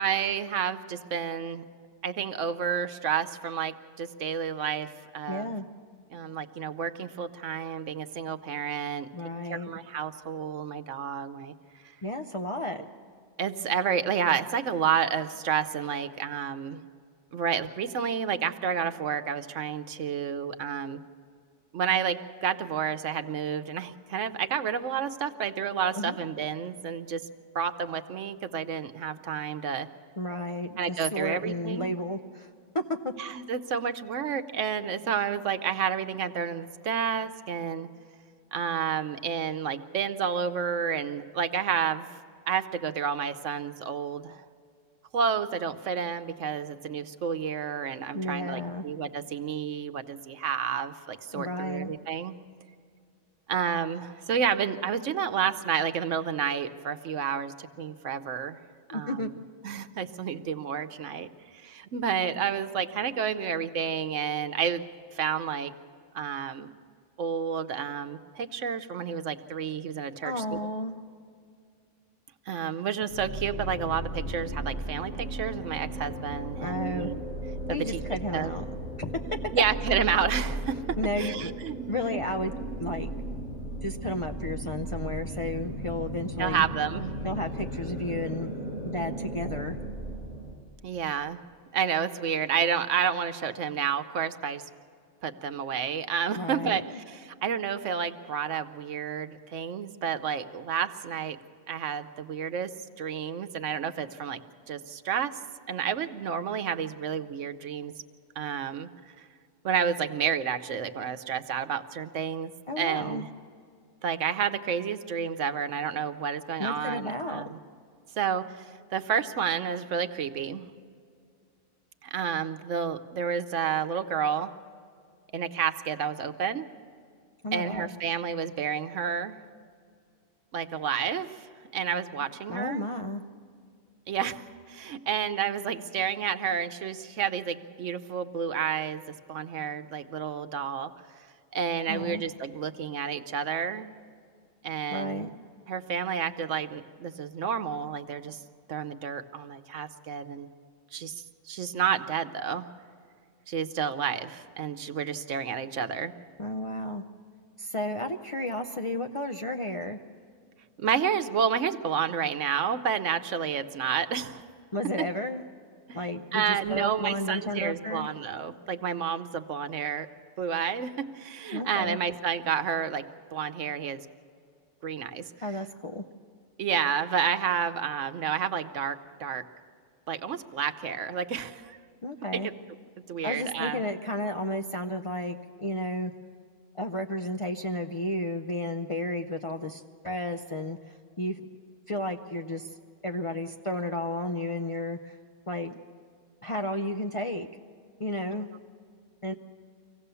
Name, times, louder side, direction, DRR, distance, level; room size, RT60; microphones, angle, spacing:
voice 1, 0.0-1.6 2.0-5.5 6.1-11.5 11.8-11.9 13.4-16.8 17.3-21.0 21.7-27.2 27.5-29.9 30.8-31.9 33.2-37.9 38.5-42.1 42.5-44.4 45.1-52.3 53.5-58.6 58.9-59.3 59.6-61.3 61.5-64.8 65.1-65.7 66.1-66.7 67.2-70.4 72.5-77.2 77.7-78.0 78.3-78.5 79.5-81.8 82.1-82.2 86.4-87.2 90.8-91.4 91.7-94.6 95.2-101.4 101.7-102.7 103.0-104.4 104.7-105.3 105.7-107.9 108.4-108.9 109.2-109.3 109.6-112.5 112.8-113.3 114.0-117.6 118.2-120.7 122.0-124.5 125.3-126.7 127.5-129.4 130.5-131.5 131.7-132.9 134.1-139.0 139.3-140.9 141.2-141.3 141.5-143.9 144.6-145.3 145.7-148.4 148.7-150.5 150.9-151.2 151.5-152.7 153.5-156.1 160.8-164.4 165.0-165.1 165.9-166.0 166.3-170.1 170.4-173.1 173.3-174.0 174.8-175.2 176.6-179.4 180.1-181.8 182.3-182.5 183.1-183.9, right 7 dB, 75° right, 9 dB, 1.1 m, -30 dB
voice 2, 5.3-5.7 9.1-9.7 12.0-12.8 25.9-26.2 30.2-32.5 32.7-33.1 48.1-48.9 51.3-51.9 58.9-59.3 70.2-71.0 76.6-77.1 77.7-78.6 79.0-79.1 81.0-81.5 81.9-82.5 82.8-83.1 83.8-86.7 87.2-88.5 88.8-89.8 96.3-96.8 112.7-113.2 116.6-117.4 127.4-127.9 132.5-133.2 141.9-142.2 144.9-145.3 156.4-157.0 157.6-160.0 164.7-165.4 165.9-168.1 171.5-172.0 175.4-176.1 182.0-182.5 183.2-186.1 186.7-190.8 191.2-191.4 191.9-192.7 193.0-195.2 195.5-195.8 196.4-197.5 198.0-198.5 199.2-199.3, left 1 dB, 40° left, 4 dB, 0.5 m, -32 dB
sound 1, 73.1-90.5, right 1 dB, 60° left, 4.4 m, -36 dB
24.5 x 16.5 x 6.9 m, 2.3 s
omnidirectional pair, 1.3 m